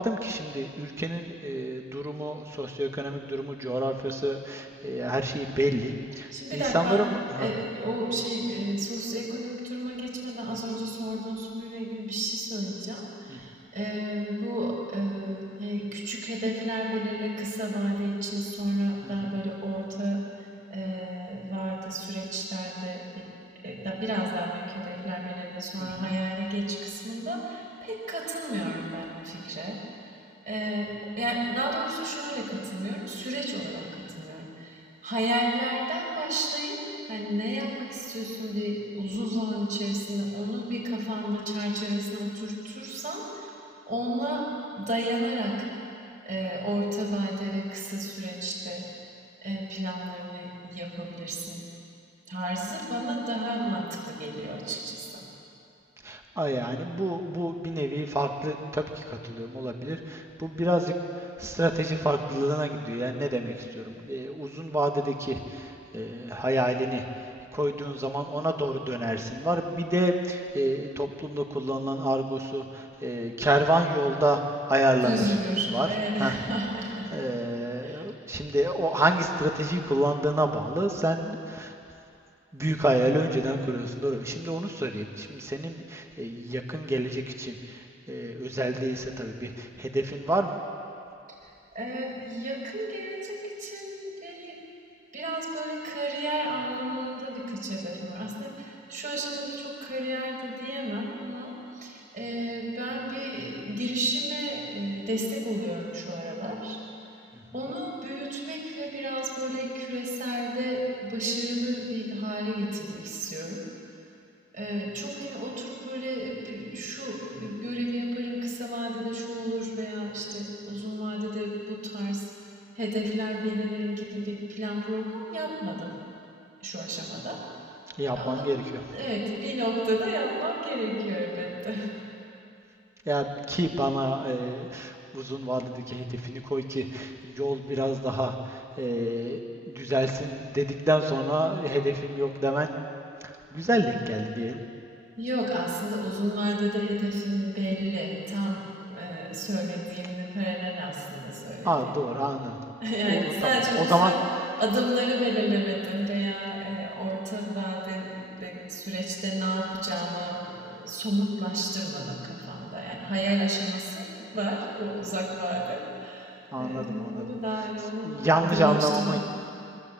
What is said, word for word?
Baktım ki şimdi ülkenin e, durumu, sosyoekonomik durumu, coğrafyası, e, her şey belli. Şimdi İnsanların... Ben, e, o şey, e, sosyoekonomik duruma geçmeden az önce sorduğun soruyla ilgili bir şey söyleyeceğim. E, bu e, küçük hedefler belirli, kısa vade için, sonra daha böyle orta e, vade süreçlerde e, biraz daha büyük hedefler belirli, sonra hayale geç kısmında pek katılmıyorum ben bu fikre. Ee, yani daha doğrusu şöyle katılmıyorum, süreç olarak katılmıyorum. Hayallerden başlayıp yani ne yapmak istiyorsun diye uzun zaman içerisinde onu bir kafanda çerçevesine oturtursan ona dayanarak e, orta vade ve kısa süreçte e, planlarını yapabilirsin tarzı bana daha mantıklı geliyor açıkçası. Yani bu bu bir nevi farklı, tabii ki katılıyorum, olabilir. Bu birazcık strateji farklılığına gidiyor. Yani ne demek istiyorum? Ee, uzun vadedeki e, hayalini koyduğun zaman ona doğru dönersin var. Bir de e, toplumda kullanılan argosu e, kervan yolda ayarlanır var. e, şimdi o hangi stratejiyi kullandığına bağlı. Sen büyük hayali önceden kuruyorsun. Doğru. Şimdi onu söyleyeyim. Şimdi senin e, yakın gelecek için e, özel değilse tabii bir hedefin var mı? Ee, yakın gelecek için yani biraz böyle kariyer anlamında birkaç hedefim var. Aslında şu aşamada çok kariyerde diyemem ama e, ben bir girişime e, destek oluyorum şu aralar. Onu büyütmek ve biraz böyle küreselde başarılı bir hale getirmek istiyorum. Ee, çok hani oturup böyle şu görevi yaparım, kısa vadede şu olur veya işte uzun vadede bu tarz hedefler belirlerim gibi bir plan program yapmadım şu aşamada. Yapman ama, gerekiyor. Evet, bir noktada yapmam gerekiyor elbette. Ya ki bana e, uzun vadedeki hedefini koy ki yol biraz daha e, düzelsin dedikten sonra hedefim yok demen güzel denk geldi diyelim. Yok, aslında uzun vadede hedefim belli. Tam e, söylediğimle paralel aslında söylediğim. Aa, doğru, anladım. Yani o, sadece o zaman adımları belirlemedim veya e, orta vadede süreçte ne yapacağımı somutlaştırmadım kafamda. Yani hayal aşaması var, o uzak vade. Anladım, anladım. Yanlış anlamama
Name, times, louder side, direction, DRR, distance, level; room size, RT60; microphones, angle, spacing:
voice 1, 0.0-7.5 13.3-13.4 19.0-19.3 25.8-26.1 56.0-67.1 67.5-75.4 75.7-75.9 76.2-76.4 77.1-81.7 82.5-90.6 128.0-128.8 133.0-139.4 139.7-142.7 143.5-144.6 151.6-152.6 153.1-153.5 153.8-154.1 166.5-167.3 167.6-167.7 168.0-169.2, right 1 dB, 15° right, 3 dB, 1.9 m, -28 dB
voice 2, 6.3-7.0 7.4-23.3 23.6-29.8 30.5-30.9 31.2-36.8 37.1-43.5 43.9-44.5 44.8-45.7 46.3-48.9 49.4-51.7 52.3-55.2 75.0-77.1 77.8-78.0 91.7-94.6 95.1-107.1 107.5-113.6 114.5-122.3 122.7-125.9 126.6-127.4 128.1-128.5 128.9-131.9 145.2-151.9 152.8-154.1 154.6-168.1 168.4-169.2, right 1 dB, 40° right, -1 dB, 6.1 m, -31 dB
25.0 x 25.0 x 8.8 m, 2.6 s
head